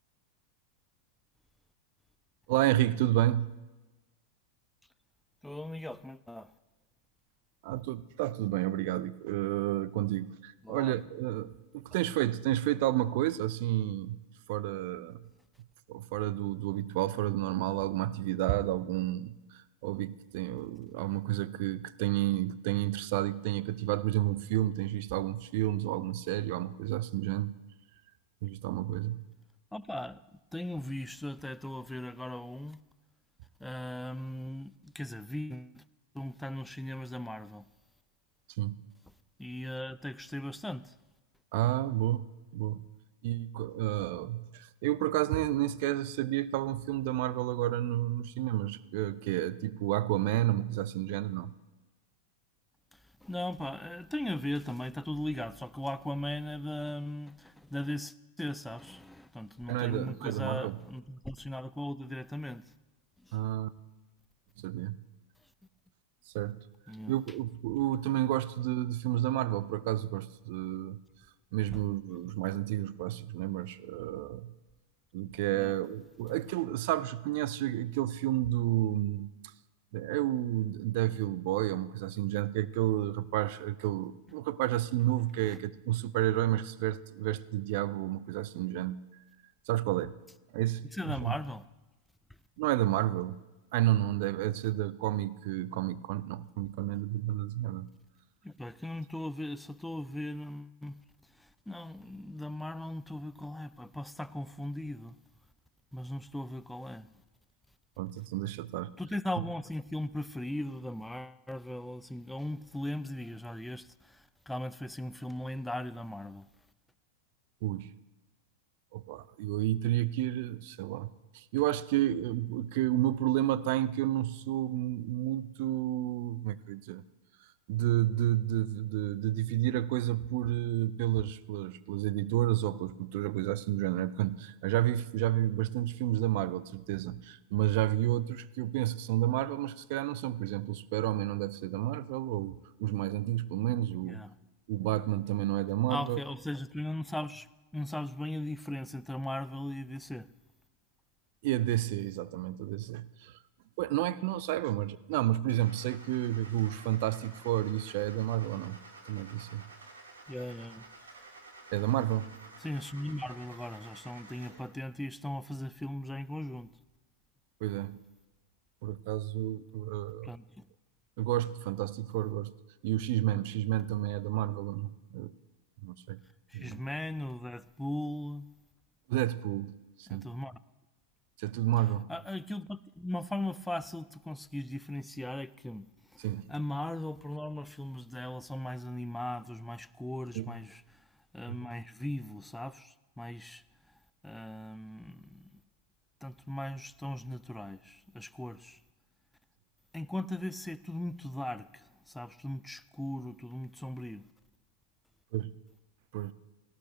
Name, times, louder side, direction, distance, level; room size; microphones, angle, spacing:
voice 1, 2.5-3.6 7.6-14.2 14.5-15.3 15.9-27.5 28.4-29.3 38.6-38.8 41.5-42.8 43.2-51.5 59.7-60.8 63.3-63.7 64.6-65.0 66.3-66.6 67.1-71.0 71.5-74.5 75.1-79.5 79.9-89.0 89.7-90.2 90.5-91.3 92.6-93.4 93.7-97.9 108.0-108.9 117.6-117.9 118.9-127.0 127.7-144.2 144.7-146.2 151.4-153.4 153.8-158.8 159.1-159.6 161.7-162.3 167.6-168.0 168.8-170.3 171.2-172.5 172.8-175.3 175.8-176.2 176.5-176.8 179.1-180.3 181.4-182.1 186.2-186.4 190.3-190.5 191.5-191.6 205.3-205.5 206.1-206.3, right 14 dB, 50° right, 0.5 m, -31 dB
voice 2, 5.4-6.5 10.6-10.9 29.7-32.8 33.6-35.8 36.1-37.7 39.1-39.2 39.4-40.9 52.9-62.7 63.2-63.4 66.9-67.1 71.7-71.8 75.5-75.8 85.4-85.6 90.9-91.7 92.3-92.4 98.4-101.0 101.3-105.2 105.9-107.2 109.0-116.5 144.0-144.3 145.9-150.3 160.3-160.9 162.6-166.7 170.2-170.7 176.5-178.5 180.1-180.6 182.1-191.1 191.3-195.6 196.2-198.8 199.9-204.3, left 1 dB, 5° left, 0.4 m, -39 dB
Car / Engine starting, 155.5-164.8, right 3 dB, 70° right, 1.9 m, -52 dB
17.5 x 17.0 x 3.0 m
figure-of-eight pair, 90°, 0 cm